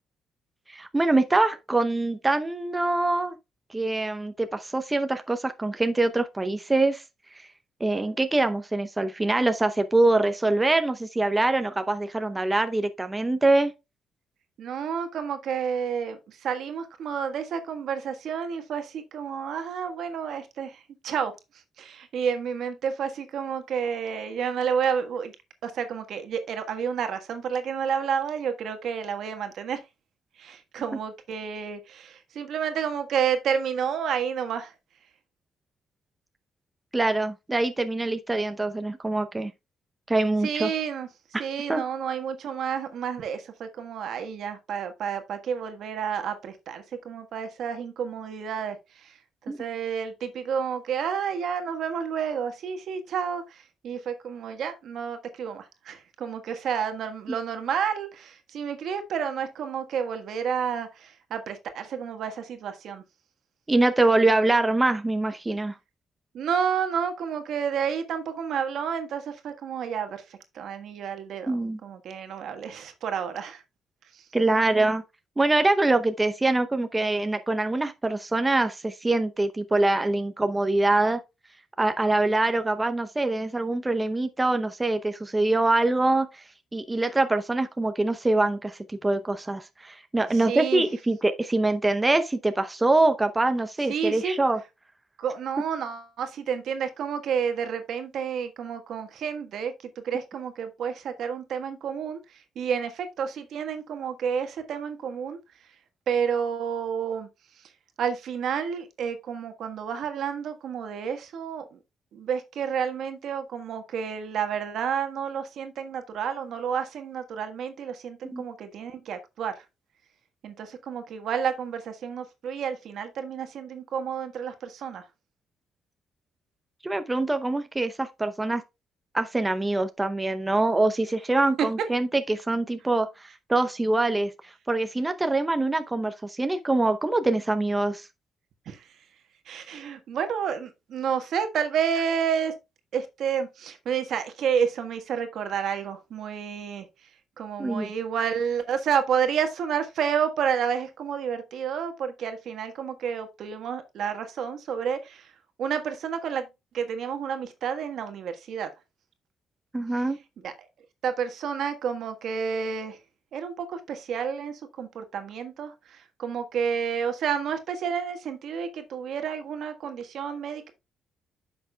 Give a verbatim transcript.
Bueno, me estabas contando que mm, te pasó ciertas cosas con gente de otros países. Eh, ¿en qué quedamos en eso al final? O sea, ¿se pudo resolver? No sé si hablaron o capaz dejaron de hablar directamente. No, como que salimos como de esa conversación y fue así como, ah, bueno, este, chao. Y en mi mente fue así como que yo no le voy a, uy, o sea, como que ye- era- había una razón por la que no le hablaba, yo creo que la voy a mantener. Como que simplemente como que terminó ahí nomás. Claro, de ahí termina la historia, entonces no es como que, que hay mucho. Sí, no- sí, no, no hay mucho más, más de eso. Fue como ahí ya, para pa, pa qué volver a, a prestarse como para esas incomodidades. Entonces el típico como que, ah, ya, nos vemos luego, sí, sí, chao. Y fue como, ya, no te escribo más. Como que, o sea, norm- lo normal, si me escribes, pero no es como que volver a, a prestarse como para esa situación. Y no te volvió a hablar más, me imagino. No, no, como que de ahí tampoco me habló, entonces fue como, ya, perfecto, anillo al dedo, Mm, como que no me hables por ahora. claro. Bueno, era con lo que te decía, ¿no? Como que en- con algunas personas se siente tipo la, la incomodidad a- al hablar o capaz, no sé, tenés algún problemita o no sé, te sucedió algo y, y la otra persona es como que no se banca ese tipo de cosas. No, no sé Sí, si, si, te, si me entendés, si te pasó o capaz, no sé, sí, seré sí. yo. Co- No, no, no, sí te entiendo. Es como que de repente, como con gente que tú crees como que puedes sacar un tema en común y en efecto sí tienen como que ese tema en común, pero al final, eh, como cuando vas hablando como de eso, ves que realmente o como que la verdad no lo sienten natural o no lo hacen naturalmente y lo sienten como que tienen que actuar. Entonces como que igual la conversación no fluye y al final termina siendo incómodo entre las personas. Yo me pregunto cómo es que esas personas hacen amigos también, ¿no? O si se llevan con gente que son tipo todos iguales, porque si no te reman una conversación es como, ¿cómo tenés amigos? Bueno, no sé, tal vez, este, me dice, es que eso me hizo recordar algo muy, como muy Uy, igual, o sea, podría sonar feo, pero a la vez es como divertido, porque al final como que obtuvimos la razón sobre una persona con la que teníamos una amistad en la universidad. ajá, Ya, esta persona como que era un poco especial en sus comportamientos, como que, o sea, no especial en el sentido de que tuviera alguna condición médica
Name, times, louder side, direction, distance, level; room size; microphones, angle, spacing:
voice 1, 0.7-3.4 3.7-7.0 7.8-13.7 36.9-39.5 40.1-40.7 41.3-41.8 49.5-49.6 63.7-65.7 71.5-71.8 74.3-75.0 75.4-81.2 81.8-86.4 86.7-94.6 118.3-118.4 126.8-128.6 129.1-134.3 134.7-138.1 147.6-147.9 159.7-160.2, right 2 dB, 15° right, 0.7 m, -24 dB
voice 2, 14.6-21.3 21.8-25.3 25.6-29.8 30.4-34.7 40.4-41.1 41.4-48.8 49.0-49.1 49.4-53.4 53.8-63.0 66.3-70.2 70.5-71.5 71.8-73.6 90.5-90.8 93.9-94.3 95.2-99.7 100.0-102.2 102.5-105.4 106.1-107.3 108.0-111.8 112.1-119.6 120.4-125.0 131.6-131.7 138.7-138.8 139.5-142.5 142.9-146.8 147.4-155.2 155.6-156.5 156.7-158.7 160.4-160.5 161.0-163.0 163.3-170.7, right 7 dB, 70° right, 1.4 m, -30 dB
10.0 x 6.1 x 2.3 m
cardioid pair, 90°, 0 cm